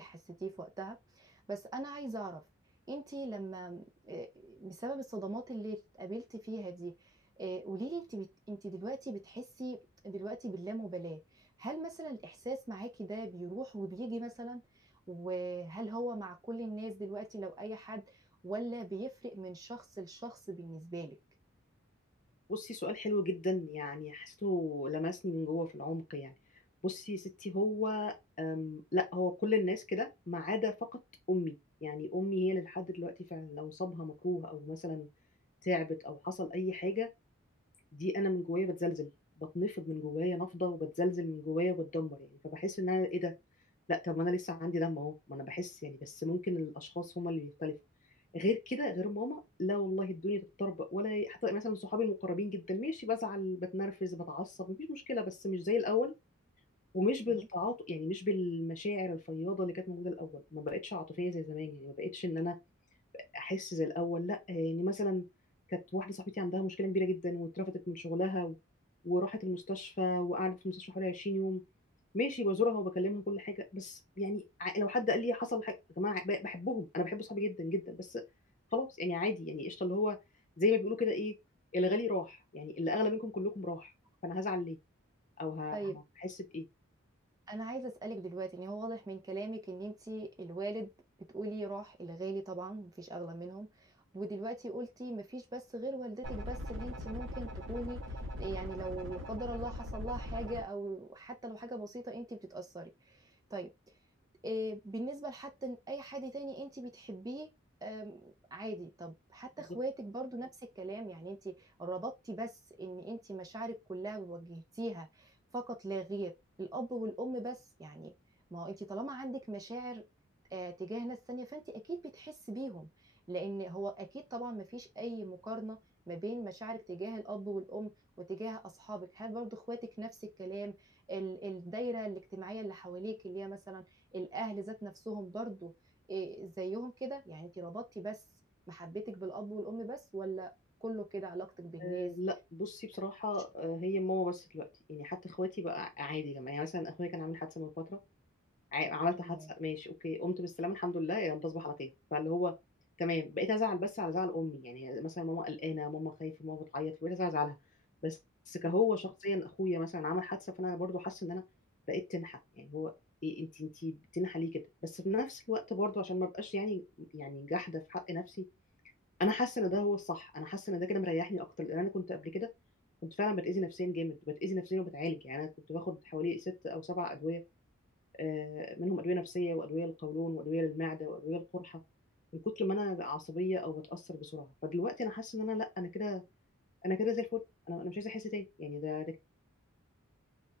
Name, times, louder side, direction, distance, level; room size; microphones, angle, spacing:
voice 1, 0.0-2.4 2.9-9.8 10.0-21.2 57.4-57.5 85.7-86.0 87.5-90.9 91.3-103.7 104.4-107.5 107.8-116.3 116.6-118.1 118.5-120.0 120.5-125.8 126.1-127.9 128.2-135.7 136.1-138.2 138.7-140.5 140.8-142.1 149.2-149.5, right 2 dB, 15° right, 0.3 m, -41 dB
voice 2, 22.5-26.3 26.8-30.9 31.3-31.5 31.8-35.1 35.6-37.1 37.9-39.1 39.4-43.3 43.9-47.8 48.3-56.1 56.9-62.6 63.1-65.2 65.7-68.6 69.0-71.6 72.1-78.2 78.7-80.2 80.6-81.3 81.7-83.9 84.2-84.8 85.4-86.6 141.8-148.0 148.7-152.5 153.0-157.5 158.0-158.2 158.5-161.4 161.9-162.9 163.2-168.5 169.2-172.5 173.2-177.4 178.2-181.8 182.3-186.2 186.8-187.4 187.7-189.2, left 2 dB, 35° left, 0.6 m, -35 dB
sound 1, 96.2-100.6, left 1 dB, 65° right, 0.7 m, -41 dB
2.3 x 2.1 x 3.9 m
head